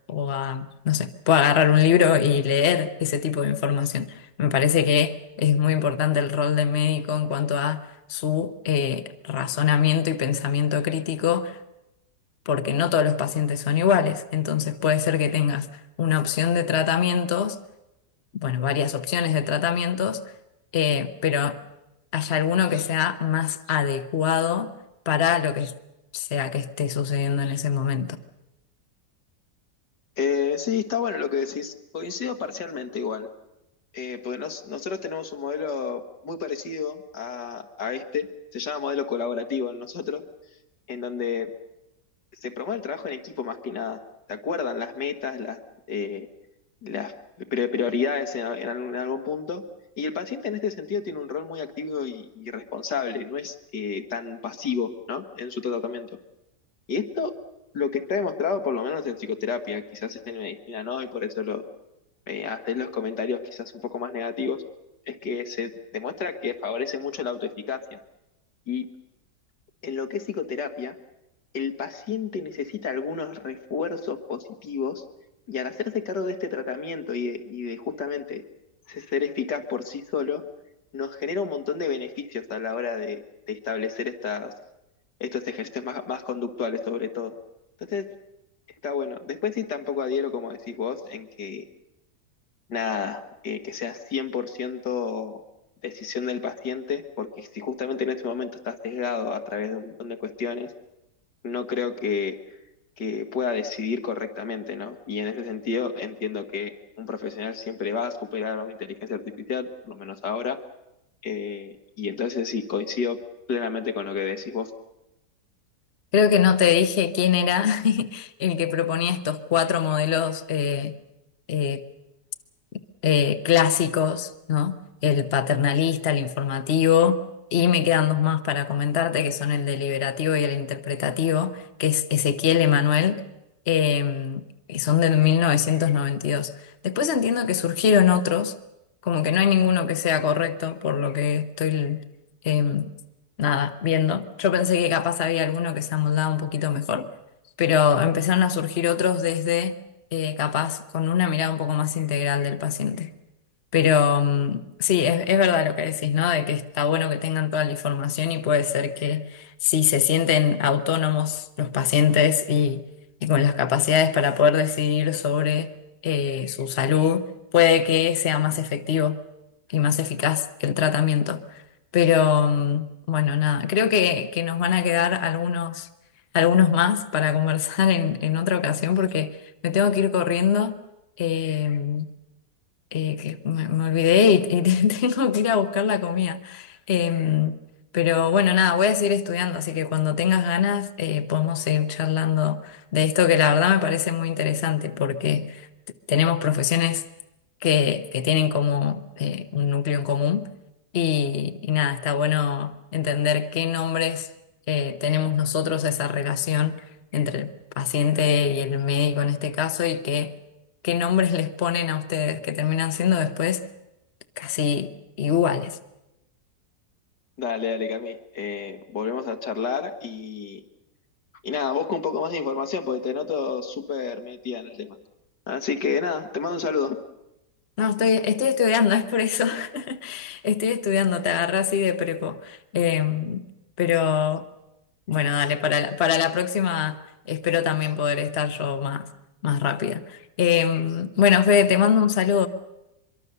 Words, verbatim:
o a, no sé, puedo agarrar un libro y leer ese tipo de información. Me parece que es muy importante el rol del médico en cuanto a su eh, razonamiento y pensamiento crítico, porque no todos los pacientes son iguales. Entonces puede ser que tengas una opción de tratamientos, bueno, varias opciones de tratamientos, eh, pero haya alguno que sea más adecuado para lo que sea que esté sucediendo en ese momento. Eh, sí, está bueno lo que decís. Coincido parcialmente igual. Eh, porque nos- nosotros tenemos un modelo muy parecido a, a este, se llama modelo colaborativo en nosotros, en donde se promueve el trabajo en equipo más que nada. ¿Te acuerdan las metas, las, eh, las pri- prioridades en, en algún, en algún punto? Y el paciente en este sentido tiene un rol muy activo y, y responsable, no es eh, tan pasivo, ¿no? En su tratamiento. Y esto, lo que está demostrado, por lo menos en psicoterapia, quizás esté en medicina no, y por eso lo, eh, hacen los comentarios quizás un poco más negativos, es que se demuestra que favorece mucho la autoeficacia. Y en lo que es psicoterapia, el paciente necesita algunos refuerzos positivos y al hacerse cargo de este tratamiento y de, y de justamente ser eficaz por sí solo, nos genera un montón de beneficios a la hora de, de establecer estas, estos ejercicios más, más conductuales sobre todo. Entonces, está bueno. Después sí tampoco adhiero, como decís vos, en que nada, eh, que sea cien por ciento decisión del paciente, porque si justamente en ese momento está sesgado a través de un montón de cuestiones, no creo que, que pueda decidir correctamente, ¿no? Y en ese sentido entiendo que un profesional siempre va a superar a una inteligencia artificial, por lo menos ahora, eh, y entonces sí, coincido plenamente con lo que decís vos. Creo que no te dije quién era el que proponía estos cuatro modelos eh, eh, eh, clásicos, ¿no? El paternalista, el informativo, y me quedan dos más para comentarte, que son el deliberativo y el interpretativo, que es Ezequiel Emanuel, eh, y son del mil novecientos noventa y dos. Después entiendo que surgieron otros, como que no hay ninguno que sea correcto, por lo que estoy, eh, nada, viendo. Yo pensé que capaz había alguno que se amoldaba un poquito mejor, pero empezaron a surgir otros desde, eh, capaz, con una mirada un poco más integral del paciente. Pero mm, sí, es, es verdad lo que decís, ¿no? De que está bueno que tengan toda la información y puede ser que si se sienten autónomos los pacientes y, y con las capacidades para poder decidir sobre eh, su salud, puede que sea más efectivo y más eficaz el tratamiento. Pero mm, bueno, nada, creo que, que nos van a quedar algunos, algunos más para conversar en, en otra ocasión porque me tengo que ir corriendo. eh, eh, que me, me olvidé y, y tengo que ir a buscar la comida. Em, pero bueno, nada, voy a seguir estudiando, así que cuando tengas ganas eh, podemos seguir charlando de esto que la verdad me parece muy interesante porque t- tenemos profesiones que, que tienen como eh, un núcleo en común y, y nada, está bueno entender qué nombres eh, tenemos nosotros a esa relación entre el paciente y el médico en este caso y qué, qué nombres les ponen a ustedes que terminan siendo después casi iguales. Dale, dale, Cami. Eh, volvemos a charlar y, y nada, busco un poco más de información porque te noto súper metida en el tema. Así que nada, te mando un saludo. No, estoy, estoy estudiando, es por eso. Estoy estudiando, te agarré así de prepo. Em, pero bueno, dale, para la, para la próxima espero también poder estar yo más, más rápida. Em, bueno, Fede, te mando un saludo.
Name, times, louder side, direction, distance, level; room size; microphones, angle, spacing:
voice 1, 0.1-7.8 8.1-11.6 12.5-15.7 16.0-17.6 18.3-20.2 20.7-21.6 22.1-24.7 25.1-25.7 26.1-28.2 116.1-120.9 121.5-121.8 123.0-124.8 125.0-127.2 127.5-133.2 133.7-136.5 136.8-138.5 139.0-142.0 142.4-142.9 143.4-147.1 147.6-149.7 150.1-153.1 153.7-162.8 163.2-165.7 166.0-167.3 167.5-169.2 169.7-171.4 171.9-175.9 176.3-179.4 179.6-180.8 181.2-182.1 182.9-187.6 187.9-195.7 196.1-197.0 197.6-200.5 200.9-204.3 204.7-206.8 207.1-210.3 210.8-213.6 214.4-214.9 215.2-215.8 227.8-233.4 233.8-234.4 235.1-237.0 237.3-239.1 239.4-242.5, left 8 dB, 45° left, 1.0 m, -22 dB
voice 2, 30.2-33.3 33.9-38.3 38.5-40.2 40.9-41.5 42.4-44.0 44.3-45.6 45.9-46.3 46.8-49.6 50.0-56.1 56.9-57.3 57.7-61.6 62.3-64.6 65.1-68.0 68.7-68.9 69.8-71.0 71.5-75.0 75.5-78.4 78.9-80.4 80.9-83.2 83.5-84.5 85.2-87.4 87.8-88.1 88.8-91.6 92.7-95.4 95.8-100.7 101.4-102.4 103.0-110.6 111.2-113.2 113.5-114.7 217.4-220.6 221.4-225.0 225.5-227.0, left 6 dB, 75° left, 2.1 m, -30 dB
23.5 x 23.0 x 6.7 m
omnidirectional pair, 1.8 m